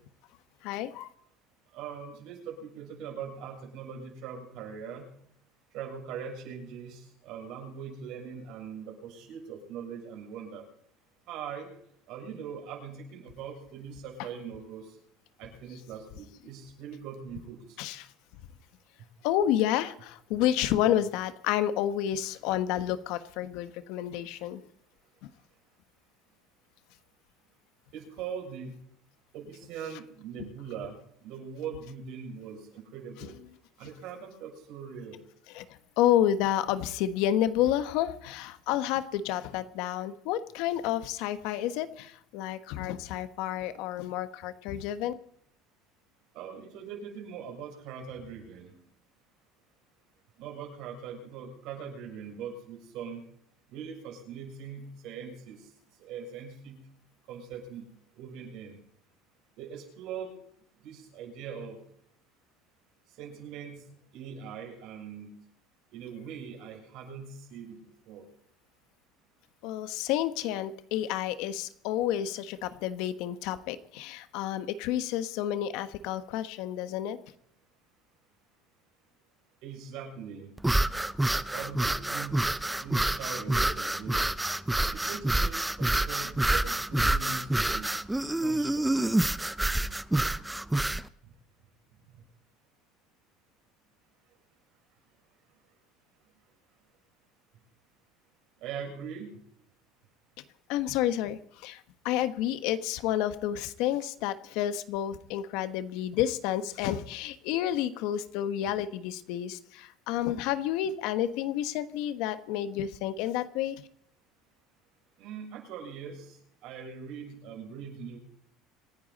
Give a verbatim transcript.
Hi. Um, today's topic we're talking about how technology travel career, travel career changes, uh, language learning, and the pursuit of knowledge and wonder. Hi, uh, you know, I've been thinking about the new sci-fi novels I finished last week. It's really got me hooked. Oh, yeah? Which one was that? I'm always on the lookout for good recommendation. It's called the Obsidian Nebula. The world building was incredible, and the character felt so real. Oh, the Obsidian Nebula, huh? I'll have to jot that down. What kind of sci-fi is it? Like hard sci-fi or more character-driven? Uh, it was definitely more about character driven Not about character, but character driven, but with some really fascinating scientists, uh, scientific concepts woven in. They explored this idea of sentiment A I and in a way I hadn't seen before. Well, sentient A I is always such a captivating topic. Um, it raises so many ethical questions, doesn't it? Exactly. Uh, it makes you think philosophical in a way. It makes you question what it truly means to be conscious. I agree. I'm sorry, sorry. I agree, it's one of those things that feels both incredibly distant and eerily close to reality these days. Um, have you read anything recently that made you think in that way? Mm, actually, yes. I read um, Brave New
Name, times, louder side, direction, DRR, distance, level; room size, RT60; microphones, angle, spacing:
voice 1, 0.6-1.1 17.8-18.1 19.2-24.6 25.2-25.3 35.5-35.7 36.0-45.1 69.6-77.2 100.7-113.8, left 11 dB, 70° left, 11 dB, 1.2 m, -30 dB
voice 2, 1.7-5.0 5.7-10.6 11.3-11.7 12.1-15.0 15.4-17.8 19.0-19.1 20.7-20.8 27.9-28.8 29.3-33.3 33.8-35.2 46.3-48.7 50.4-53.2 53.7-55.7 56.0-56.8 57.3-57.9 58.1-58.8 59.6-60.3 60.8-61.8 63.2-63.8 64.1-65.3 65.9-67.8 68.1-68.2 79.6-80.5 81.5-84.2 84.9-87.9 88.4-89.0 92.1-92.2 98.6-99.3 115.2-116.4 116.6-118.2, right 7 dB, 60° right, 1 dB, 7.0 m, -41 dB
sound 1, 80.6-91.1, right 1 dB, 5° right, 0.5 m, -27 dB
26.5 x 10.5 x 4.2 m, 0.69 s
cardioid pair, 135°, 0 cm